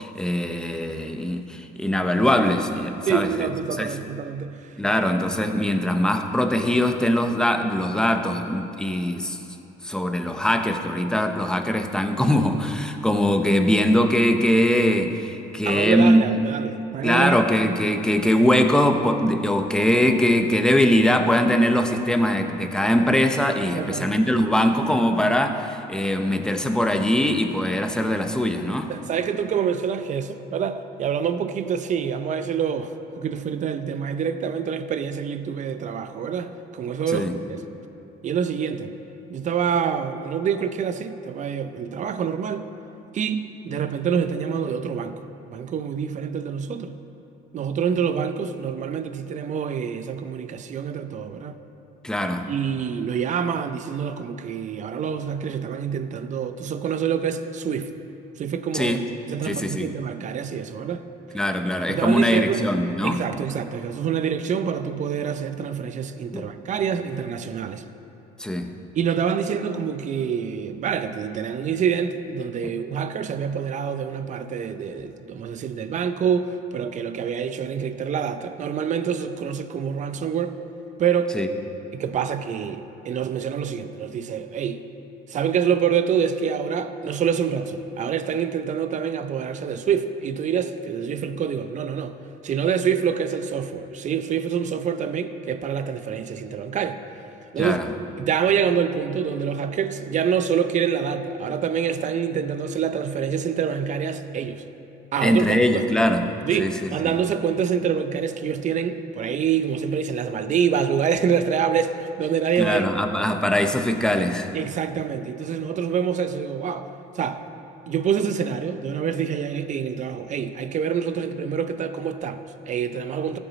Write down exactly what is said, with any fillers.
eh, inavaluables, ¿sabes? Sí, entonces, claro, entonces mientras más protegidos estén los, da los datos y sobre los hackers, que ahorita los hackers están como, como que viendo que, que, que claro, qué que, que, que hueco o qué que, que debilidad puedan tener los sistemas de, de cada empresa y especialmente los bancos como para eh, meterse por allí y poder hacer de las suyas, ¿no? Sabes que tú como mencionas que eso, ¿verdad? Y hablando un poquito así, vamos a decirlo un poquito fuera del tema, es directamente una experiencia que yo tuve de trabajo, ¿verdad? Con eso, sí. Eso. Y es lo siguiente, yo estaba, no digo cualquiera así, estaba en el trabajo normal y de repente nos están llamando de otro banco. Muy diferentes de nosotros. Nosotros entre los bancos normalmente sí tenemos eh, esa comunicación entre todos, ¿verdad? Claro. Y lo llaman diciéndonos como que ahora los hackers estaban intentando, tú conoces lo que es SWIFT. SWIFT es como sí, se sí, sí, sí. bancarias y eso, ¿verdad? Claro, claro, es como una dirección, ¿no? Exacto, exacto. Eso es una dirección para tú poder hacer transferencias interbancarias internacionales. Sí. Y nos estaban diciendo como que, vale, que tenían un incidente donde un hacker se había apoderado de una parte, de, de, vamos a decir, del banco, pero que lo que había hecho era encriptar la data. Normalmente eso se conoce como ransomware, pero sí. ¿Qué pasa? Que nos menciona lo siguiente, nos dice, hey, ¿saben qué es lo peor de todo? Es que ahora no solo es un ransomware, ahora están intentando también apoderarse de SWIFT. Y tú dirás que de SWIFT el código, no, no, no, sino de SWIFT lo que es el software. ¿Sí? SWIFT es un software también que es para las transferencias interbancarias. Entonces, claro. Estamos llegando al punto donde los hackers ya no solo quieren la data, ahora también están intentando hacer las transferencias interbancarias ellos. Entre ellos, claro. Sí, sí, sí, mandándose sí. cuentas interbancarias que ellos tienen por ahí, como siempre dicen, las Maldivas, lugares irrastreables donde nadie... Claro, a, a paraísos fiscales. Exactamente. Entonces nosotros vemos eso y digo, wow. O sea, yo puse ese escenario, de una vez dije allá en, en el trabajo, hey, hay que ver nosotros primero qué tal, cómo estamos. Hey, tenemos algún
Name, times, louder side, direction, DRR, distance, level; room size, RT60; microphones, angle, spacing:
voice 1, 0.0-3.5 3.8-4.0 4.8-9.4 9.8-16.2 17.0-28.9 37.1-37.3 52.0-52.5 58.7-59.0 59.4-59.9 61.3-63.2 66.3-66.5 68.4-68.7 81.3-81.5 97.6-97.9 105.2-106.2 106.6-107.1 112.6-114.5, equal, 5° left, 5 dB, 0.7 m, -22 dB
voice 2, 3.1-4.7 15.7-17.4 23.7-24.2 28.9-37.6 38.2-38.9 39.3-42.7 43.1-45.2 45.5-47.0 47.5-51.6 52.5-57.9 58.4-59.0 59.3-61.0 61.9-62.6 63.0-67.8 69.0-80.6 81.0-81.4 81.9-84.8 85.3-92.1 92.4-97.0 97.5-97.8 98.2-104.6 105.1-105.8 106.4-112.9 114.5-116.9 117.1-117.4 117.9-123.4, right 7 dB, 45° right, 10 dB, 0.6 m, -26 dB
15.0 x 7.1 x 4.1 m, 2.9 s
cardioid pair, 110°, 17 cm